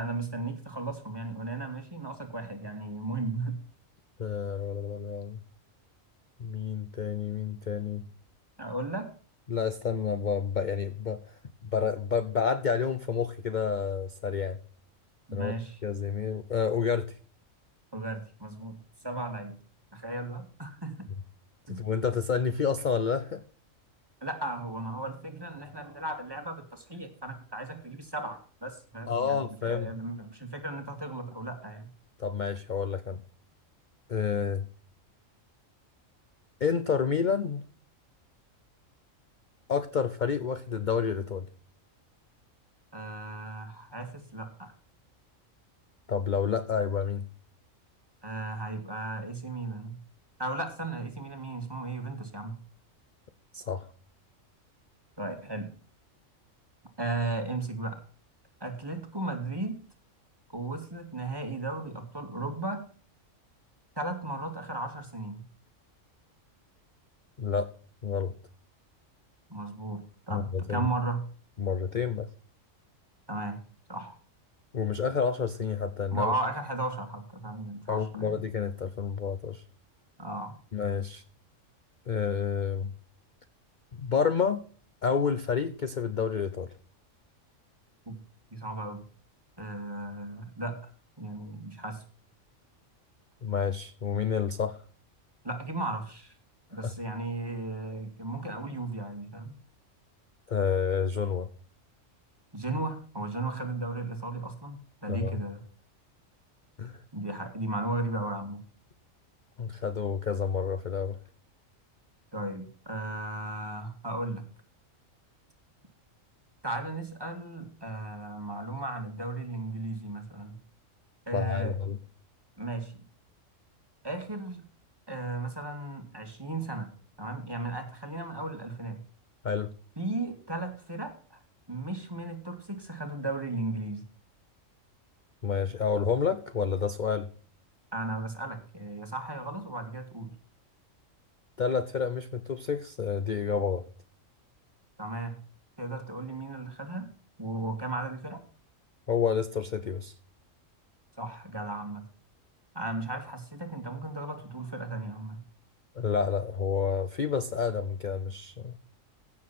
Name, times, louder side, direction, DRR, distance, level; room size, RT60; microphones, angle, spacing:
voice 1, 0.0-3.6 8.6-9.1 15.3-15.8 17.9-18.8 19.0-19.6 19.9-21.1 21.7-21.8 24.2-31.9 42.9-44.7 48.2-50.0 50.4-52.6 55.2-55.7 57.0-58.0 58.6-59.8 60.5-62.8 64.0-65.4 69.5-71.3 73.3-73.6 73.9-74.2 76.1-78.4 80.2-80.5 88.1-88.2 88.5-89.0 89.6-90.9 91.2-92.0 95.4-96.3 96.7-99.5 102.5-105.6 107.1-108.6 112.3-114.5 116.6-120.6 121.3-121.8 122.6-123.0 124.0-124.6 125.1-126.9 127.2-129.0 130.0-131.4 131.7-134.0 137.9-140.3 145.0-145.4 145.8-147.1 147.4-148.4 151.2-152.0 152.7-155.4, right 2 dB, 20° right, 5 dB, 2.1 m, -35 dB
voice 2, 4.2-5.4 6.4-8.1 9.5-11.2 11.6-14.6 15.3-15.5 15.8-17.1 21.7-23.4 29.1-29.9 32.2-33.2 34.1-34.7 36.6-37.6 39.7-41.5 46.1-47.3 53.5-53.9 67.4-67.7 68.0-68.4 70.3-70.4 70.7-70.9 71.6-72.3 74.7-76.3 77.9-79.6 80.7-81.2 82.1-82.9 84.0-84.7 85.0-86.7 93.4-94.8 96.8-96.9 100.5-101.5 105.1-105.4 106.8-107.0 109.6-111.2 121.3-122.0 129.4-129.7 135.4-137.3 141.6-143.9 149.1-150.1 156.0-158.7, left 6 dB, 45° left, 11 dB, 0.8 m, -29 dB
16.0 x 7.3 x 4.2 m, 0.42 s
omnidirectional pair, 1.4 m